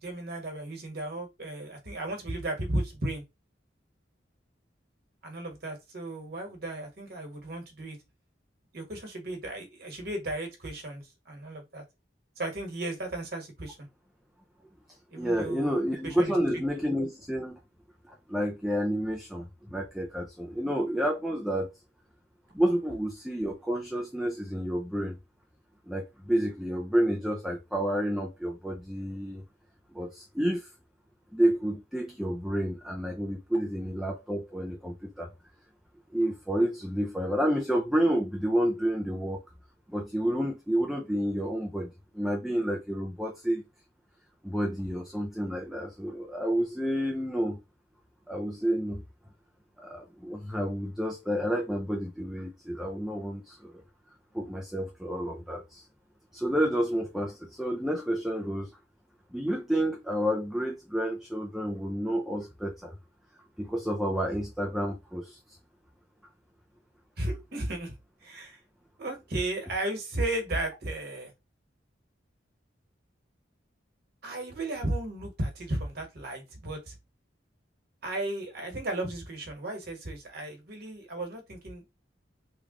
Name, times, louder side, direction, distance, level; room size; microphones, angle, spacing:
voice 1, 0.0-3.2 5.2-8.0 8.7-11.8 12.4-13.9 15.1-16.4 67.2-67.9 68.2-68.6 69.0-71.3 74.2-76.9 78.0-81.8, right 1 dB, 60° right, 1.3 m, -35 dB
voice 2, 15.1-17.6 18.1-21.7 22.5-25.2 25.9-29.4 29.9-30.7 31.3-35.3 36.1-39.4 39.9-41.9 42.1-43.6 44.4-47.6 48.3-49.0 49.8-53.8 54.3-55.8 56.3-58.7 59.3-63.0 63.6-65.6, equal, ahead, 0.4 m, -30 dB
3.2 x 2.4 x 3.7 m
head